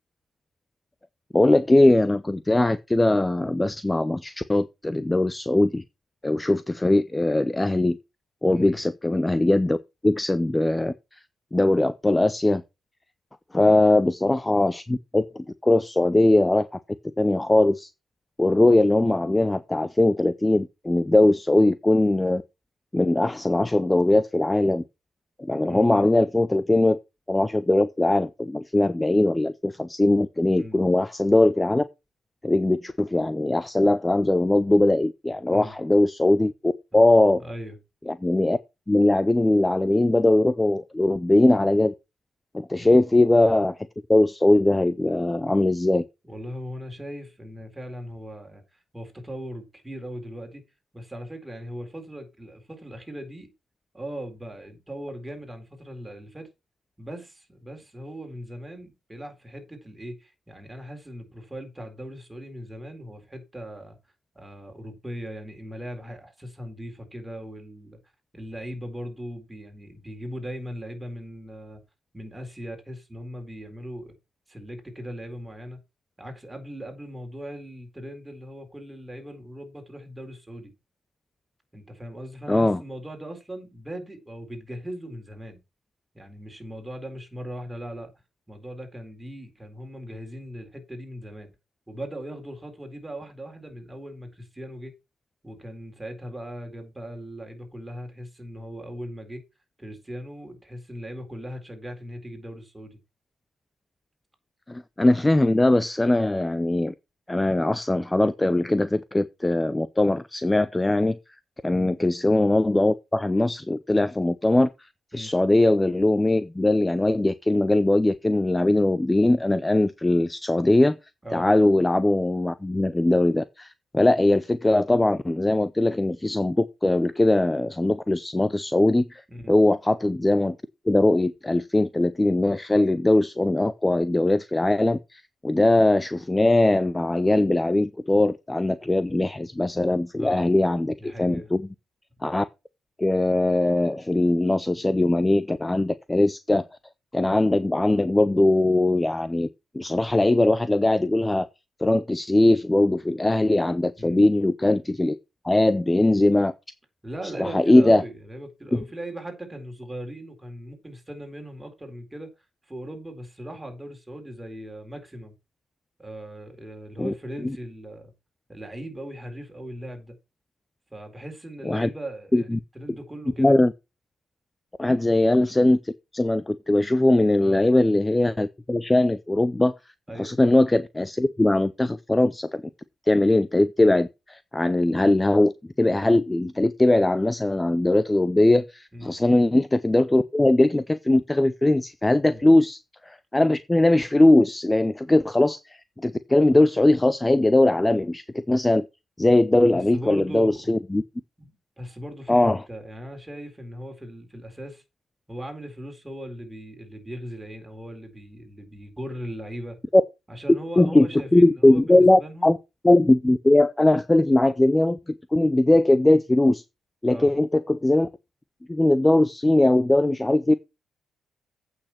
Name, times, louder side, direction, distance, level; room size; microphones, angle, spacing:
voice 1, 1.3-5.8 6.2-8.0 8.4-9.8 10.0-10.9 11.5-12.6 13.5-16.7 17.2-17.9 18.4-22.4 22.9-24.8 25.4-27.0 27.3-31.8 32.4-37.4 38.1-38.6 38.9-41.9 42.5-43.8 44.1-46.0 82.5-82.8 104.7-106.9 107.3-111.2 111.6-114.7 115.1-121.0 121.3-129.2 129.5-130.6 130.9-141.6 142.2-142.4 143.0-146.7 147.1-149.5 149.7-151.5 151.8-155.2 155.4-156.5 157.4-158.0 167.0-167.1 171.7-171.9 172.3-172.6 173.4-173.7 174.8-179.7 180.2-182.6 183.1-185.5 185.8-192.8 193.1-198.8 199.2-201.0 202.3-202.6 209.9-210.0 210.8-212.6 212.8-215.0 215.3-216.6 217.0-218.1 218.7-220.5, left 2 dB, 15° left, 0.6 m, -20 dB
voice 2, 8.5-8.8 13.5-13.8 25.7-25.9 30.6-30.8 35.5-35.7 36.9-37.0 37.4-37.8 42.8-42.9 46.2-50.6 50.9-53.5 53.9-56.5 57.0-64.0 64.3-68.0 68.3-71.8 72.1-74.1 74.5-75.8 76.2-80.7 81.7-85.6 86.1-88.1 88.5-91.5 91.9-94.9 95.4-99.4 99.8-103.0 111.7-111.9 115.1-115.3 121.2-121.5 129.3-129.5 140.2-140.5 141.0-141.5 154.0-154.2 157.0-162.3 162.7-165.3 166.0-168.1 168.5-170.2 170.9-173.6 174.8-175.0 177.4-177.6 180.1-180.4 188.9-189.1 192.2-192.4 199.7-200.7 201.4-201.5 201.8-204.8 205.3-209.8 210.3-212.5 217.1-217.3, equal, 10° right, 4.1 m, -39 dB
8.5 x 6.5 x 5.8 m
cardioid pair, 90°, 0 cm